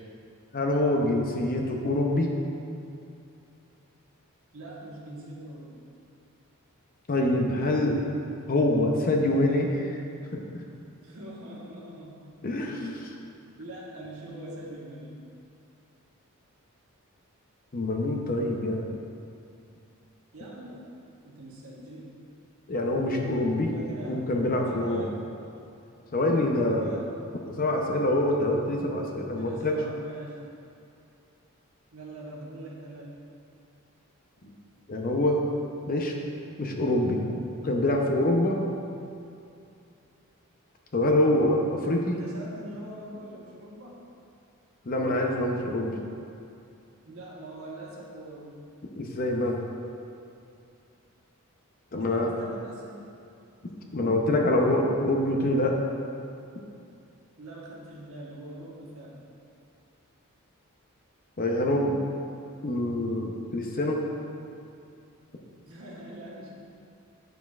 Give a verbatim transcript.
قالوا جنسيته أوروبي. لا، مش جنسيته أوروبي. طيب هل هو ساديو ماني؟ لا، مش هو ساديو ماني. أمال مين طيب يعني؟ يلا، انت مش سألتني. يعني هو مش أوروبي وكان بيلعب في اليورو. ثواني ده. يلا. سبع أسئلة أهو، أنت قلت لي سبع أسئلة ما كده قلتلكش. سبعة، ماشي. يلا انا فاضل لك ثلاثة. يعني هو مش مش أوروبي وكان بيلعب في أوروبا. طب هل هو أفريقي؟ انت سألتني هو اوروبا ولا مش اوروبا؟ لا، ما أنا عارف إن هو مش أوروبي. لا، ما هو للاسف هو اوروبي. إزاي بقى؟ طب ما فاضل أنا ثلاث اسئلة. ما أنا قلت لك على أورو- أوروبي قلت لي لا. لا، ما خدتش بالي، هو اوروبي فعلا. طيب هل هو مم، كريستيانو؟ لا، مش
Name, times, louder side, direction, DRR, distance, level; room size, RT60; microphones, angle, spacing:
voice 1, 0.5-2.3 7.1-8.0 8.5-10.0 10.3-10.4 12.4-13.1 17.7-18.9 22.7-23.7 24.1-25.1 26.1-26.9 27.4-29.8 34.4-34.5 34.9-35.4 35.9-36.2 36.6-37.4 37.6-38.6 40.9-42.2 44.9-46.0 48.9-49.6 51.9-52.3 53.9-55.8 61.4-62.0 62.6-64.0, left 1 dB, 40° left, 1 dB, 0.6 m, -25 dB
voice 2, 4.5-5.8 11.0-12.2 13.4-15.1 20.3-20.9 21.2-22.2 23.6-24.3 24.6-25.3 26.7-27.1 29.4-30.4 31.9-33.1 42.1-44.0 47.0-48.6 52.0-53.1 57.4-59.1 65.7-66.6, right 1 dB, 70° right, -4 dB, 1.2 m, -42 dB
8.0 x 6.9 x 2.4 m, 2.6 s
head